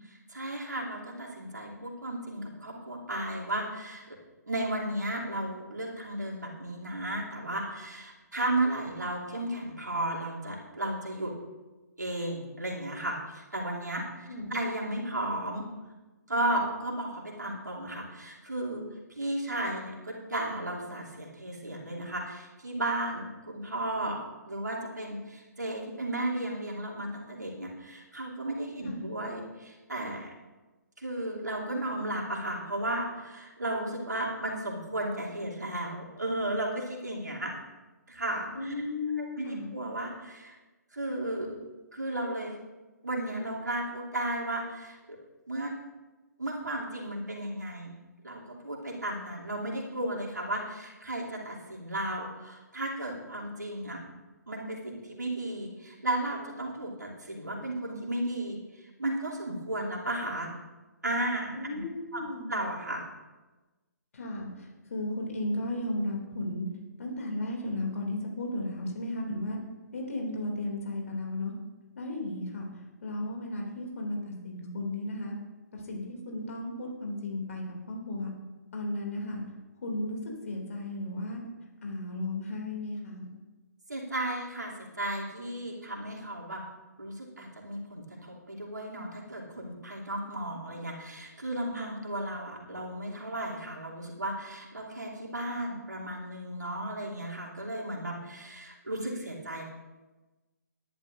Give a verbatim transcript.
ใช่ค่ะเราก็ตัดสินใจพูดความจริงกับครอบครัวไปว่าในวันเนี้ยเราเลือกทางเดินแบบนี้นะแต่ว่าถ้าเมื่อไหร่เราเข้มแข็งพอเราจะเราจะหยุดเองอะไรอย่างเงี้ยค่ะแต่วันเนี้ยอืมใจยังไม่พร้อมก็ก็บอกเขาไปตามตรงอะค่ะคือพี่ชายเนี่ยก็ด่าเราสาดเสียเทเสียเลยนะคะที่บ้านคุณพ่อหรือว่าจะเป็นเจที่เป็นแม่เลี้ยงเลี้ยงเรามาตั้งแต่เด็กเนี่ยเขาก็ไม่ได้เห็นค่ะด้วย แต่คือเราก็น้อมรับอะค่ะเพราะว่าเรารู้สึกว่ามันสมควรแก่เหตุแล้วเออเราก็คิดอย่างเงี้ยค่ะอืเลยไม่ได้กลัมวว่าคือคือเราเลยวันเนี้ยเรากล้าพูดได้ว่าเมื่อเมื่อความจริงมันเป็นยังไงเราก็พูดไปตามนั้นเราไม่ได้กลัวเลยค่ะว่าใครจะตัดสินเราถ้าเกิดความจริงอะมันเป็นสิ่งที่ไม่ดีแล้วเราจะต้องถูกตัดสินว่าเป็นคนที่ไม่ดี มันก็สมควรแล้วเปล่าคะอาอือันนี้คือความคิดเราม อะค่ะค่ะคือคุณเองก็ยอมรับผลตั้งแต่แรกอยู่แล้วก่อนที่จะพูดอยู่แล้วใช่ไหมคะเหมือนว่าได้เตรียมตัวเตรียมใจมาแล้วเนาะแล้วอย่างงี้ค่ะแล้วเวลาที่คนมาตัดสินคุณเนี่ยนะคะกับสิ่งที่คุณต้องพูดความจริงไปกับครอบครัวอะตอนนั้นน่ะค่ะคุณรู้สึกเสียใจหรือว่าอ่าร้องไห้ไหมคะเสียใจค่ะเสียใจที่ทำให้เขาแบบรู้สึกอาจจะมีผลกระทบไปด้วยเนาะถ้าเกิดคนภายนอกมองอะไรเงี้ยคือลำพังตัวเราอะเราไม่เท่าไรค่ะเรารู้สึกว่าเราแคร์ที่บ้านประมาณหนึ่งเนาะอะไรอย่างเงี้ยค่ะก็เลยเหมือนแบบรู้สึกเสียใจ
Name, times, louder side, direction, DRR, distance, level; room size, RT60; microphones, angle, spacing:
voice 1, 0.3-4.0 4.5-11.3 12.0-15.6 16.3-18.8 19.1-24.2 24.5-30.3 31.0-37.5 38.1-38.7 39.2-40.6 40.9-41.5 41.9-42.5 43.0-45.0 45.5-45.7 46.4-47.9 48.2-54.0 54.5-60.5 61.0-61.8 62.1-62.2 62.5-63.0 83.9-86.6 87.0-99.6, right 1 dB, 70° right, -2 dB, 2.8 m, -34 dB
voice 2, 28.8-29.2 38.5-39.8 61.5-62.6 64.1-66.7 67.0-69.6 69.9-71.5 72.0-72.7 73.0-75.4 75.7-78.3 78.7-79.4 79.8-81.4 81.8-83.3, left 2 dB, 50° left, 0 dB, 2.7 m, -34 dB
18.5 x 10.5 x 2.6 m, 1.2 s
figure-of-eight pair, 135°, 10 cm